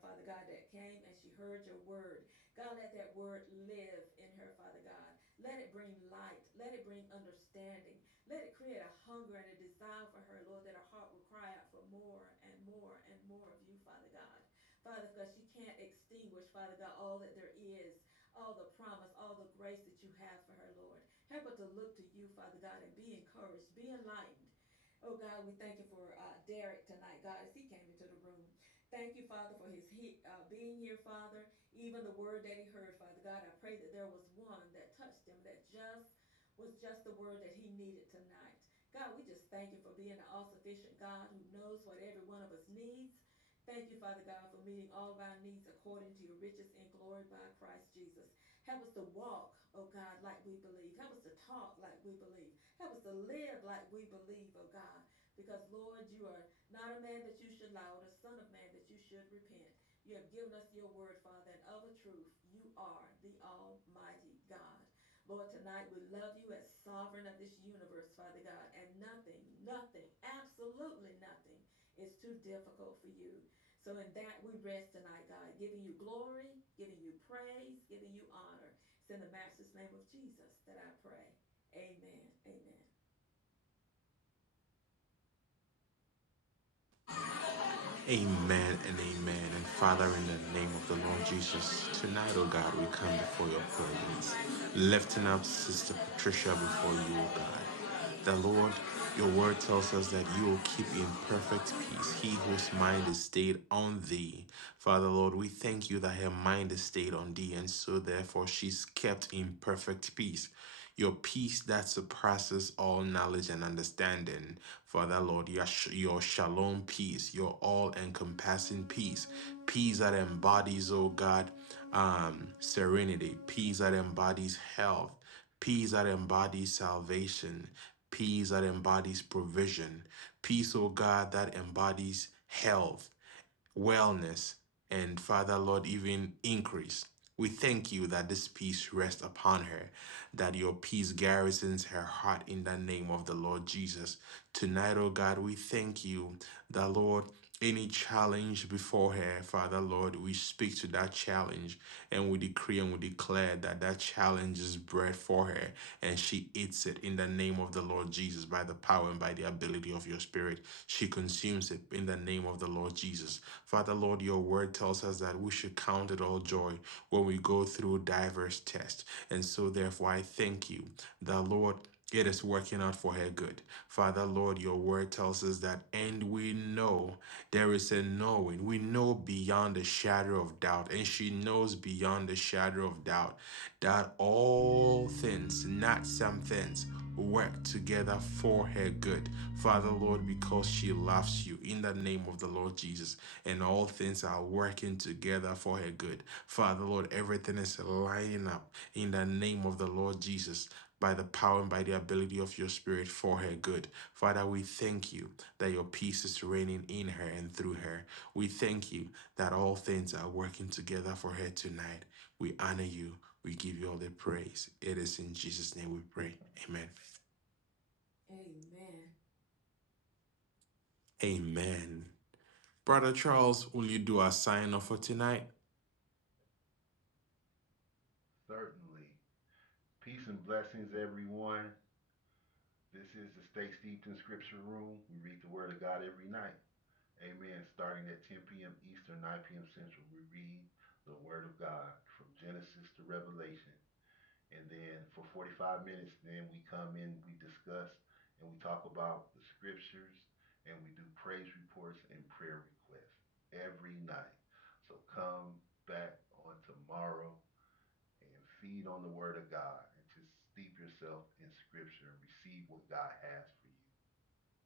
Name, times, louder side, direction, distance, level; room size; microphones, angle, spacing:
voice 1, 0.0-81.3 81.7-82.9 218.3-219.2, equal, 10° left, 0.9 m, -55 dB
sound 1, 87.1-103.1, left 5 dB, 65° left, 0.6 m, -40 dB
voice 2, 88.1-98.7 99.1-133.4 133.8-134.5 134.9-137.0 137.4-147.3 147.6-171.7 172.1-213.2 213.4-216.9 221.2-222.1 222.9-225.4, right 5 dB, 60° right, 0.3 m, -35 dB
sound 2, 118.3-124.2, left 4 dB, 85° left, 1.1 m, -51 dB
sound 3, 184.6-191.4, equal, 40° left, 1.8 m, -41 dB
voice 3, 216.4-217.1 228.5-229.2 229.5-229.7 230.0-231.7 232.9-236.5 237.2-243.8 244.1-253.2 253.5-255.6 255.9-257.8 258.2-263.8, right 1 dB, 30° right, 0.7 m, -49 dB
4.8 x 2.3 x 3.6 m
head